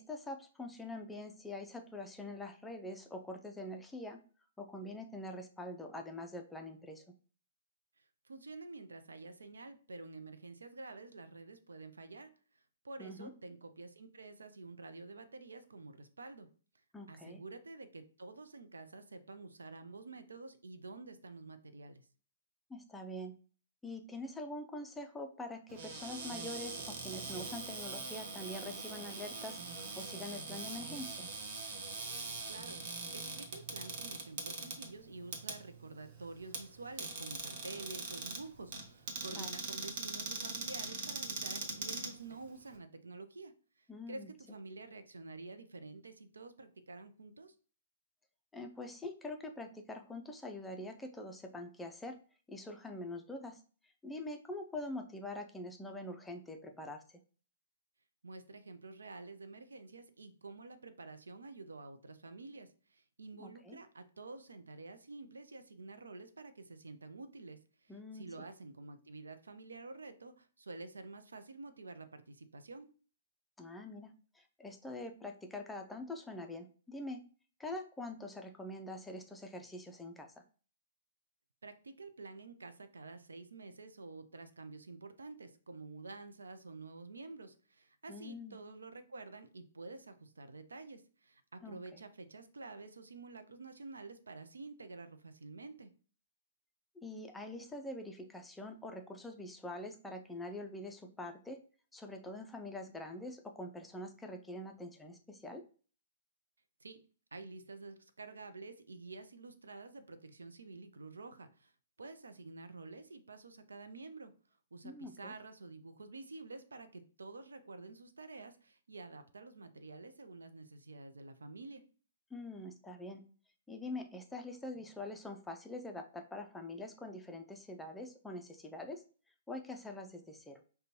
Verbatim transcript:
Estas apps funcionan bien si hay saturación en las redes o cortes de energía, o conviene tener respaldo, además del plan impreso. Funciona mientras haya señal, pero en emergencias graves las redes pueden fallar. Por eso, Ujú. ten copias impresas y un radio de baterías como respaldo. Ok. Asegúrate de que todos en casa sepan usar ambos métodos y dónde están los materiales. Está bien. ¿Y tienes algún consejo para que personas mayores o quienes no usan tecnología también reciban alertas o sigan el plan de emergencia? Claro, explica el plan con ejemplos sencillos y usa recordatorios visuales como carteles o dibujos. Vale. Coordina con vecinos o familiares para avisar a quienes no usan la tecnología. ¿Crees Mm, que tu sí. familia reaccionaría diferente si todos practicaran juntos? Eh, pues sí, creo que practicar juntos ayudaría a que todos sepan qué hacer y surjan menos dudas. Dime, ¿cómo puedo motivar a quienes no ven urgente prepararse? Muestra ejemplos reales de emergencias y cómo la preparación ayudó a otras familias. Ok. Involucra a todos en tareas simples y asigna roles para que se sientan útiles. Mm, Si lo sí. hacen como actividad familiar o reto, suele ser más fácil motivar la participación. Ah, mira. Esto de practicar cada tanto suena bien. Dime, ¿cada cuánto se recomienda hacer estos ejercicios en casa? Practica el plan en casa cada seis meses o tras cambios importantes, como mudanzas o nuevos miembros. Así Mm, todos lo recuerdan y puedes ajustar detalles. ok. Aprovecha fechas claves o simulacros nacionales para así integrarlo fácilmente. ¿Y hay listas de verificación o recursos visuales para que nadie olvide su parte, sobre todo en familias grandes o con personas que requieren atención especial? Sí, hay listas descargables y guías ilustradas de Protección Civil y Cruz Roja. Puedes asignar roles y pasos a cada miembro. Usa Mm, ok. pizarras o dibujos visibles para que todos recuerden sus tareas y adapta los materiales según las necesidades de la familia. Mm, está bien. Y dime, ¿estas listas visuales son fáciles de adaptar para familias con diferentes edades o necesidades? ¿O hay que hacerlas desde cero?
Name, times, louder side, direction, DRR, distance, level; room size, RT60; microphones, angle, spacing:
voice 1, 0.0-4.2 4.6-7.2 13.0-13.3 16.9-17.4 22.7-23.4 23.8-31.3 39.3-39.5 43.9-44.3 48.5-52.2 52.5-53.6 54.0-57.2 63.4-63.8 67.9-68.3 73.6-77.2 77.6-80.4 88.1-88.6 91.6-92.0 97.0-101.6 101.9-105.6 114.8-115.3 122.3-123.2 123.7-129.0 129.5-130.6, left 1 dB, 5° left, 4 dB, 0.4 m, -45 dB
voice 2, 8.0-12.3 12.5-16.5 17.1-22.1 32.5-47.5 58.2-72.9 81.6-95.9 106.8-107.0 107.3-111.7 112.0-114.3 114.7-121.8, right 3 dB, 75° right, 9 dB, 0.4 m, -49 dB
Cupboard open or close, 25.7-42.8, right 3 dB, 45° right, 0.8 m, -42 dB
5.0 x 2.2 x 2.8 m, 0.39 s
figure-of-eight pair, 120°, 0 cm